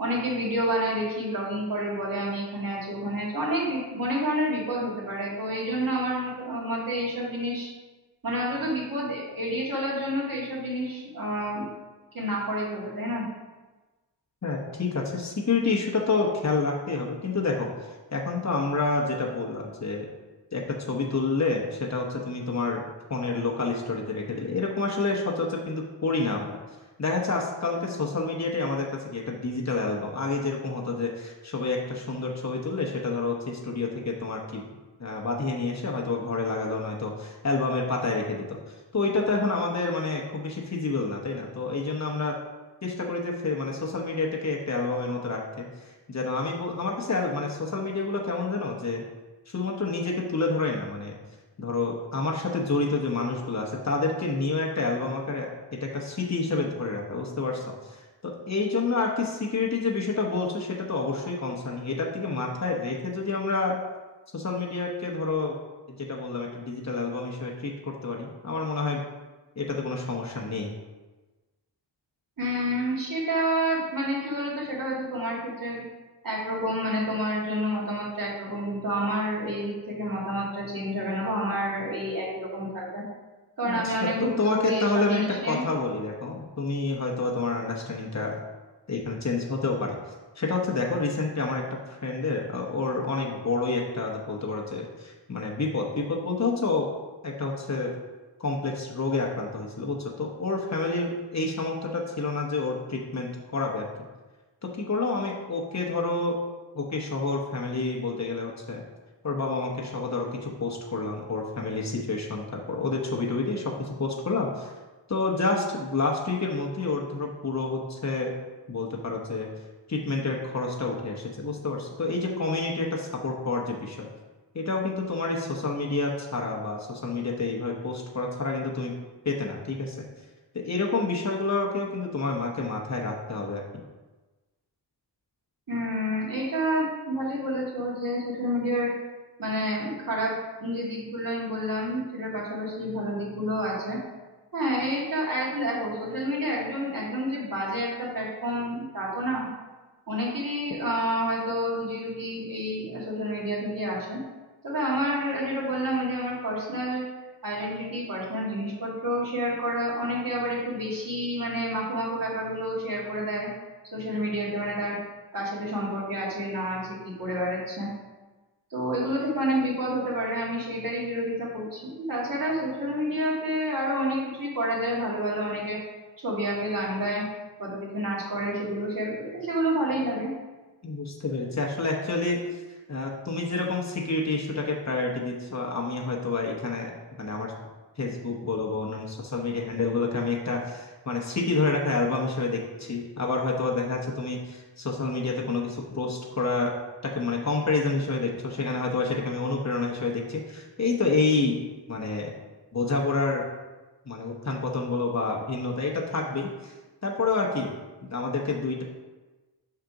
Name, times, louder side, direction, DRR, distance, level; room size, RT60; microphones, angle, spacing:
voice 1, 0.0-7.7 8.2-11.7 12.1-13.2 72.4-75.8 76.2-83.0 83.6-85.6 135.7-138.9 139.4-140.3 140.6-144.0 144.5-149.5 150.1-154.2 154.6-157.0 157.4-163.5 163.9-165.0 165.3-167.9 168.7-175.8 176.2-177.3 177.6-180.3, equal, 50° right, -4 dB, 2.0 m, -29 dB
voice 2, 14.4-17.7 18.1-20.1 20.5-22.8 23.1-26.5 27.0-34.7 35.0-38.6 38.9-42.3 42.8-45.7 46.1-49.0 49.5-51.2 51.6-55.5 55.8-63.8 64.3-65.5 65.9-69.0 69.6-70.7 83.7-83.9 84.2-85.2 85.5-88.3 88.9-89.9 90.4-91.6 91.9-96.9 97.2-97.9 98.4-103.8 104.6-106.4 106.7-108.8 109.2-114.7 115.1-118.3 118.7-119.5 119.9-124.1 124.5-128.9 129.2-130.0 130.5-133.6 180.8-182.6 182.9-186.9 187.2-187.5 188.0-196.7 197.0-201.6 201.9-202.3 202.7-203.4 204.1-206.7 207.0-207.7 208.0-208.8, left 3 dB, 40° left, 0 dB, 0.9 m, -28 dB
5.8 x 3.9 x 4.7 m, 1.2 s
wide cardioid pair, 80°, 42 cm